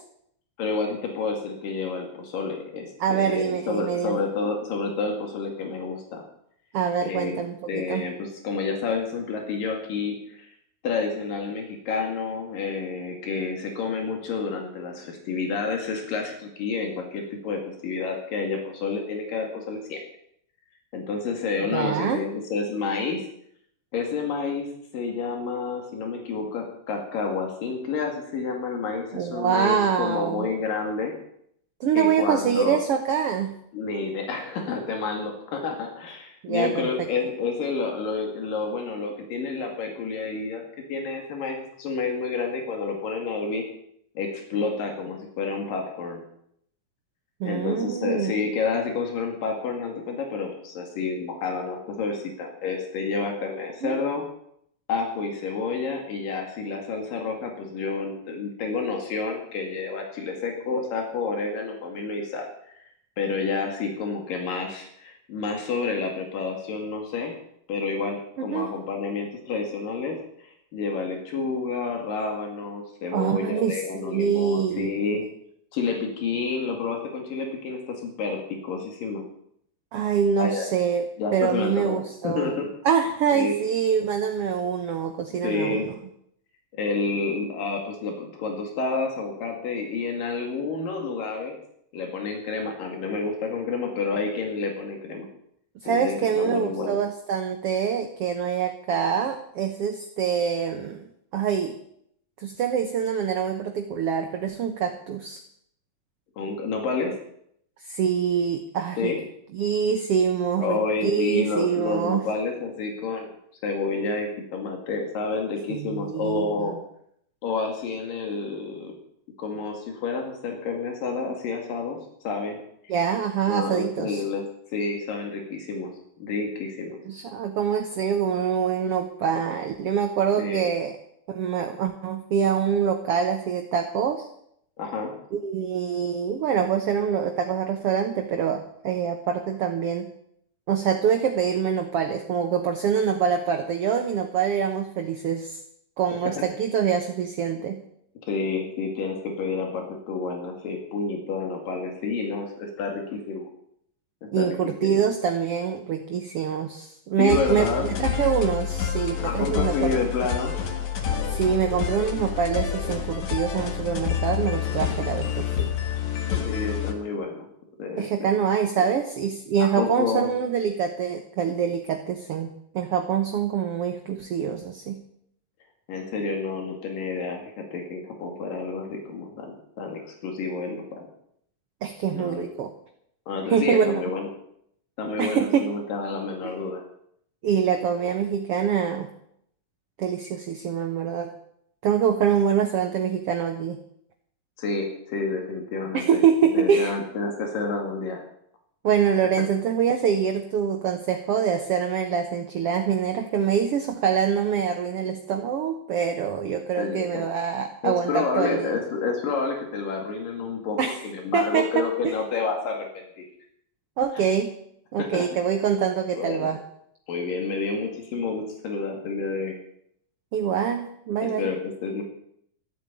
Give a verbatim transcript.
Pero igual te puedo decir que lleva el pozole, A ver, este, dime, sobre dime, sobre dime. todo sobre todo el pozole que me gusta. A ver, cuéntame un poquito. Este, pues, como ya sabes, es un platillo aquí tradicional mexicano, eh, que se come mucho durante las festividades, es clásico aquí, en cualquier tipo de festividad que haya pozole, tiene que haber pozole siempre. Entonces, eh, uno de los ¿Ya? ingredientes es maíz. Ese maíz se llama, si no me equivoco, cacahuacintle, así se llama el maíz. Es un maíz como Guau. muy grande ¿Dónde que voy a conseguir cuando eso acá? ni idea, te mando. Ya, Yo creo perfecto. e ese lo lo lo bueno, lo que tiene la peculiaridad que tiene ese maíz es que es un maíz muy grande y cuando lo ponen a hervir explota como si fuera un popcorn. Entonces, eh, Mm. sí, queda así como si fuera un popcorn, haz de cuenta, pero, pues, así mojado, ¿no? Está suavecita. Este, lleva carne de cerdo, ajo y cebolla, y ya así la salsa roja, pues, yo ten tengo noción que lleva chiles secos, ajo, orégano, comino y sal, pero ya así como que más más sobre la preparación no sé, pero igual, como Ujú. acompañamientos tradicionales, lleva lechuga, rábanos, cebolla, Ay, orégano, limón, sí. sí, chile piquín, ¿lo probaste con chile piquín? Está superpicosísimo. Ay, no Ay, sé, ya ya hasta pero a se me mí me antojó. gustó. Ay, Sí. sí, mándame uno, cocíname Sí. uno. El, ah, pues, lo con tostadas, aguacate, y en algunos lugares le ponen crema. A mí no me gusta con crema, pero hay quien le pone crema, y ¿Sabes dicen que qué? A mí está me muy gustó bueno. bastante que no hay acá, es este, mm, ay, ustedes le dicen de una manera muy particular, pero es un cactus. ¿Con nopales? Sí, ay, ¿Sí? riquísimo, Ay, sí, los los riquísimo. nopales así con cebolla y jitomate saben riquísimos, o Sí. o así en el como si fueras a hacer carne asada, así asados, saben, Ya, ajá, no, asaditos. increíbles. Sí, saben riquísimos, riquísimos. O sea, cómo extraño comer un buen nopal. Yo me acuerdo Sí. que me ajá, fui a un local así de tacos Ajá. y bueno, pues eran lo tacos de restaurante, pero, eh, aparte también, o sea, tuve que pedirme nopales, como que porción de nopal aparte. Yo y mi nopal éramos felices, con los taquitos ya suficiente. Sí, sí, tienes que pedir aparte tu buen así puñito de nopales. Sí, no, está riquísimo, está Y riquísimo. encurtidos también riquísimos. Sí, Me me ¿verdad? me traje unos, sí, me ¿A traje poco unos, me sí, de acuerdo. plano? Sí, me compré unos nopales, este, encurtidos en el supermercado y me los traje la vez que fui. Sí, están muy buenos, Es que acá este, no hay, ¿sabes? Y s y en ¿a Japón son poco? unos delicate cal delicatessen. En Japón son como muy exclusivos, así. En serio, no no tenía idea, fíjate que en Japón fuera algo así como tan tan exclusivo el nopal. Es que es muy No, rico. ah, sí, está muy Bueno. bueno. Está muy bueno, eso no me cabe la menor duda. Y la comida mexicana, deliciosísima, en verdad. Tengo que buscar un buen restaurante mexicano aquí. Sí, sí, definitivamente. Definitivamente tienes que hacerlo algún día. Bueno, Lorenzo, entonces voy a seguir tu consejo de hacerme las enchiladas mineras que me dices. Ojalá no me arruine el estómago, pero yo creo que Sí, me va a es aguantar todo probable el día. es es probable que te lo arruinen un poco, sin embargo, creo que no te vas a arrepentir. Okey, okey, te voy contando qué tal Bueno, va. muy bien, me dio muchísimo gusto saludarte el día de hoy. Igual, bye, Espero bye. que estés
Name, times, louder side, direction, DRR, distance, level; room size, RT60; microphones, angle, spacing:
voice 1, 0.6-6.2 7.0-7.4 7.7-10.5 10.8-20.0 20.9-23.2 23.9-31.1 31.9-32.8 33.7-43.7 44.2-46.2 47.4-54.2 54.9-62.8 63.2-67.3 67.7-70.2 70.4-75.3 75.7-79.2 80.4-80.7 81.2-82.7 83.3-83.5 85.4-85.9 86.7-91.6 91.9-95.3 95.9-97.0 106.4-107.2 109.0-109.2 110.6-113.3 113.6-116.8 117.4-118.9 119.4-122.0 122.2-122.6 123.5-124.4 124.7-125.9 126.2-127.0 130.4-130.7 134.8-135.1 146.4-146.5 148.3-153.5 154.2-155.0 157.2-158.1 159.2-160.5 166.4-167.5 167.8-168.3 168.8-168.9 169.7-170.3 175.9-181.1 182.1-182.5 183.3-184.3 185.0-186.8 194.6-196.2 196.5-198.2 199.4-199.5 206.8-207.3 207.8-213.3 214.2-214.3 215.0-215.3 216.2-216.5 217.1-219.6 221.4-222.0, left 4 dB, 90° left, 2 dB, 4.0 m, -29 dB
voice 2, 3.0-4.2 6.7-8.0 21.7-22.2 29.1-30.5 31.8-33.6 36.4-36.9 47.4-48.3 53.8-54.0 68.4-68.7 73.1-75.0 79.9-82.5 82.8-85.9 95.8-101.1 101.3-101.8 102.4-105.4 107.9-109.2 109.5-112.3 115.7-116.8 122.9-124.2 127.1-130.9 131.3-134.3 135.3-140.1 140.7-145.6 146.0-147.8 154.3-160.0 161.3-165.7 168.0-175.0 181.8-182.7 183.5-184.0 185.2-185.7 186.4-186.5 187.4-189.1 190.0-191.3 191.8-193.8 195.9-197.0 198.8-208.7 210.8-211.0 211.3-212.1 214.0-214.6 214.9-216.6 220.3-221.5, right 7 dB, 60° right, 5 dB, 1.6 m, -25 dB
sound 1, 157.3-166.9, left 9 dB, 65° left, 2.8 m, -28 dB
14.0 x 9.1 x 8.3 m, 0.70 s
omnidirectional pair, 3.8 m